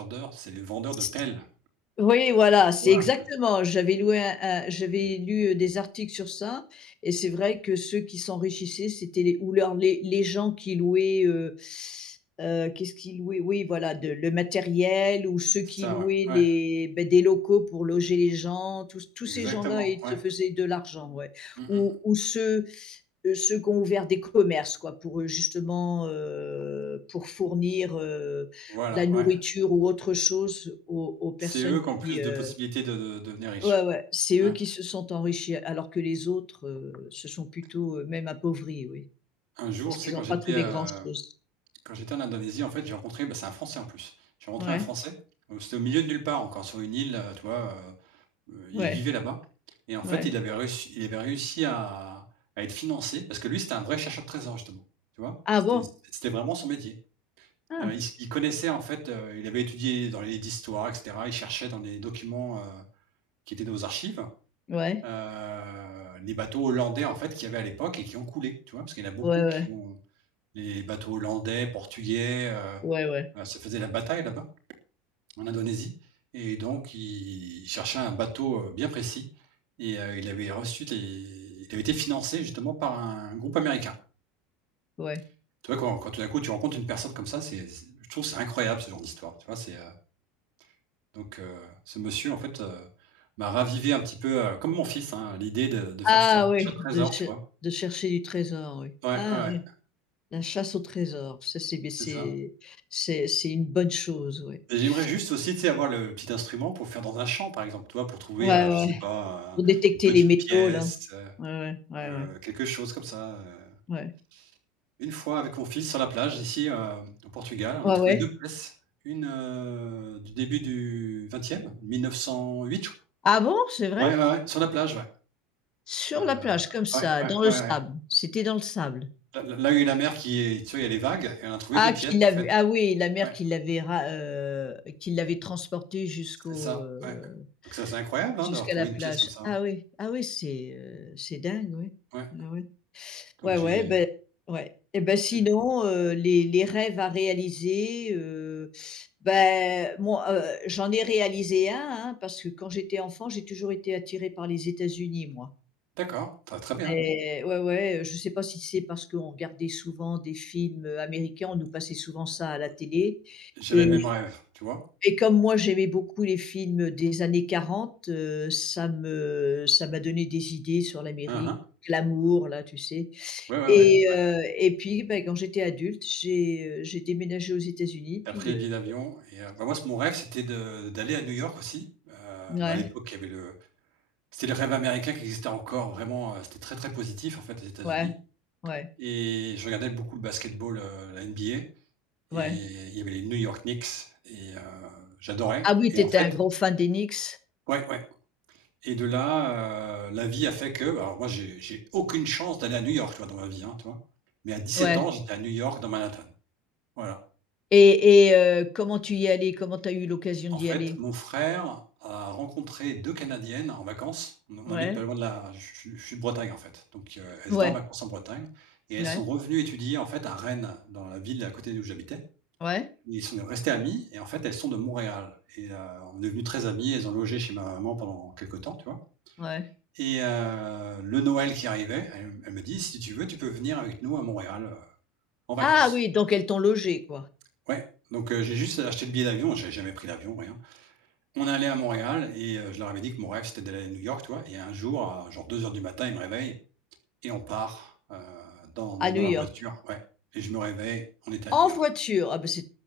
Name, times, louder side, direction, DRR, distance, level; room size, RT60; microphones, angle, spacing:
voice 1, 0.0-1.4 2.8-3.0 15.8-16.4 19.2-20.2 21.6-21.8 28.7-29.3 31.4-33.7 34.4-34.5 39.6-41.1 41.8-45.1 45.5-49.3 49.9-52.2 52.6-54.8 55.2-55.3 55.7-55.9 56.2-56.9 57.4-57.5 57.8-62.8 63.5-64.3 65.0-69.9 70.5-72.8 73.3-74.4 75.4-75.9 76.3-79.2 79.8-83.9 85.6-89.9 91.1-92.9 93.1-96.4 96.8-97.4 99.0-99.6 101.9-102.3 104.7-109.6 110.2-111.3 112.0-113.7 114.3-114.5 115.0-118.7 119.0-122.9 124.0-125.1 126.1-126.6 126.9-127.7 129.3-132.1 133.2-133.3 136.5-137.2 137.7-139.5 142.1-142.3 143.4-143.9 145.3-145.4 156.0-156.9 163.6-164.8 171.3-171.5 173.5-173.8 178.3-183.5 184.3-188.1 189.0-191.6 192.3-195.7 195.9-196.2 197.7-198.0 198.5-204.0 204.4-206.2 207.0-207.2 210.5-222.2 223.1-228.9 229.3-229.6 229.9-234.9 235.5-236.0 237.7-237.8 238.1-240.9 241.3-246.5 247.2-250.0 250.3-251.8, right 9 dB, 60° right, 1 dB, 3.0 m, -32 dB
voice 2, 2.0-23.0 23.2-31.8 32.0-32.5 33.6-39.0 39.9-41.3 44.6-44.9 48.7-49.0 50.0-50.3 55.5-55.9 57.7-57.9 64.7-65.0 69.2-69.7 72.8-73.3 85.0-85.2 96.0-97.3 97.6-99.6 100.3-104.6 104.9-105.1 108.4-109.0 109.6-110.9 111.4-112.3 113.9-114.1 117.8-118.2 123.2-124.1 125.9-129.1 131.7-137.8 138.4-141.9 142.3-142.7 142.9-144.1 144.5-144.7 144.9-155.5 156.8-164.0 165.0-171.5 171.8-178.6 182.5-182.9 187.8-188.1 188.6-188.9 192.3-192.6 195.6-197.4 204.8-205.0 207.7-211.0 214.7-215.0 217.5-217.7 219.0-219.2 222.6-222.9 229.4-229.7 235.6-237.2 249.0-249.5 251.5-252.6, left 6 dB, 20° left, 11 dB, 1.1 m, -26 dB
13.0 x 7.9 x 7.0 m, 0.36 s
cardioid pair, 175°, 4 cm